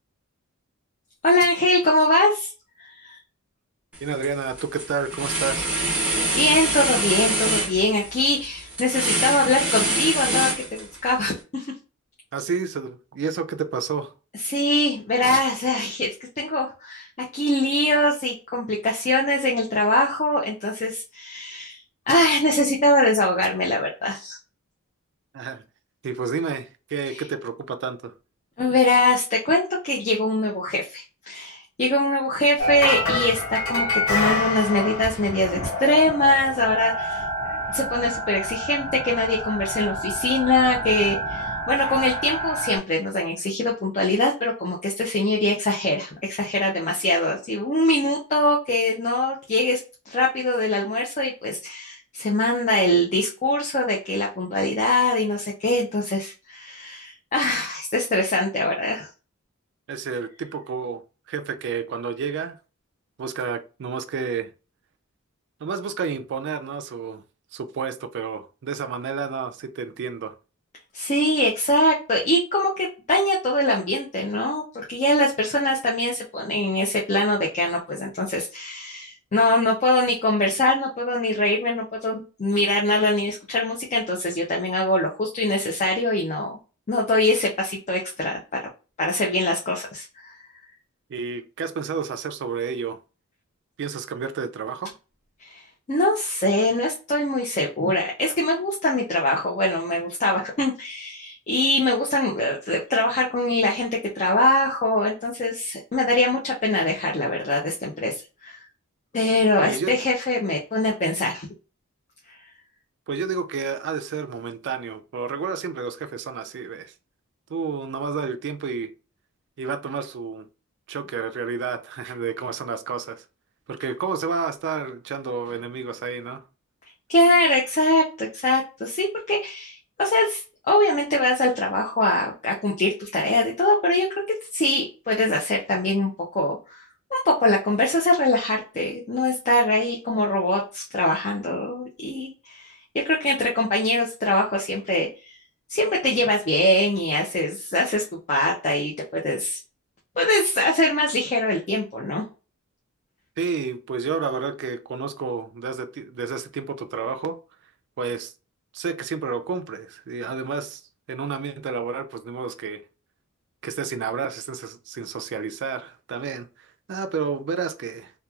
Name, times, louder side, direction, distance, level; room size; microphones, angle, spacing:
voice 1, 1.2-2.5 2.8-3.2 6.0-11.7 14.4-21.8 22.1-24.4 27.1-27.2 28.6-37.2 37.7-49.8 50.1-59.1 70.9-86.6 86.9-88.4 89.0-90.3 95.5-95.6 95.9-103.9 104.1-108.6 109.1-111.5 127.1-134.1 134.5-136.1 136.3-136.8 137.1-142.8 143.0-145.3 145.7-149.6 150.2-152.2, left 1 dB, 35° left, 0.5 m, -22 dB
sound 1, 3.9-4.3 4.6-11.1, right 2 dB, 5° right, 0.7 m, -25 dB
voice 2, 4.0-5.7 12.3-14.1 25.3-25.6 26.0-28.1 59.9-61.0 61.3-62.6 63.2-64.5 65.6-67.2 67.5-70.4 91.1-93.0 93.8-94.9 109.6-110.0 113.1-116.9 117.5-118.9 119.6-120.5 120.9-123.2 123.7-126.4 153.4-157.4 158.0-158.3 158.7-160.8 161.1-162.8 163.6-166.5 166.9-168.1, right 5 dB, 55° right, 0.3 m, -30 dB
sound 2, 32.6-42.8, left 1 dB, 70° left, 1.0 m, -27 dB
2.9 x 2.2 x 2.3 m
head